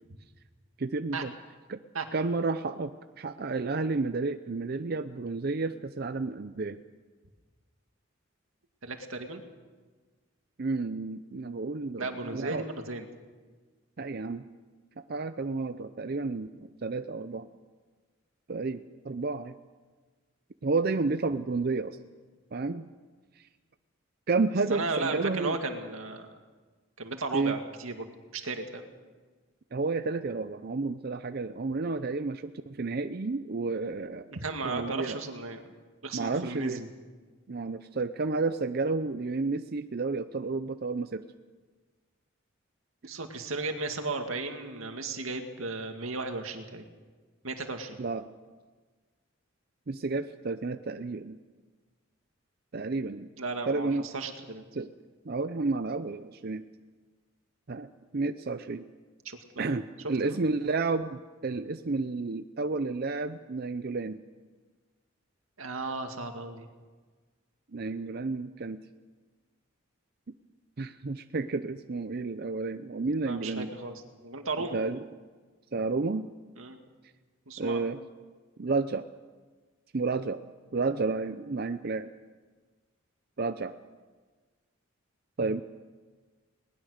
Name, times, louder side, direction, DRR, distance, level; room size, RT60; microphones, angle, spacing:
voice 1, 0.8-1.3 1.7-1.8 2.1-6.8 10.6-12.7 14.0-14.5 15.1-17.5 18.5-19.5 20.6-22.0 22.5-22.9 23.4-23.5 24.3-25.6 27.3-27.6 29.7-34.3 34.6-35.2 36.1-36.8 37.5-41.2 48.0-48.3 49.9-51.4 52.7-53.3 53.7-54.1 54.7-54.9 55.2-56.6 57.7-58.9 59.6-64.2 67.7-68.8 70.8-73.7 74.6-75.0 75.7-76.3 77.6-78.0 78.6-79.1 79.9-80.4 80.7-82.1 83.4-83.7 85.4-85.6, right 3 dB, 50° right, 10 dB, 0.6 m, -31 dB
voice 2, 8.8-9.4 12.0-13.1 24.7-26.3 27.0-28.9 34.3-35.7 36.0-36.9 43.0-46.8 47.4-48.0 53.4-54.6 59.2-59.7 60.0-60.4 65.6-66.7 73.3-73.9 74.2-74.8 76.6-76.8 77.5-77.8, right 3 dB, 85° right, 5 dB, 2.2 m, -35 dB
20.5 x 19.5 x 6.6 m, 1.4 s
head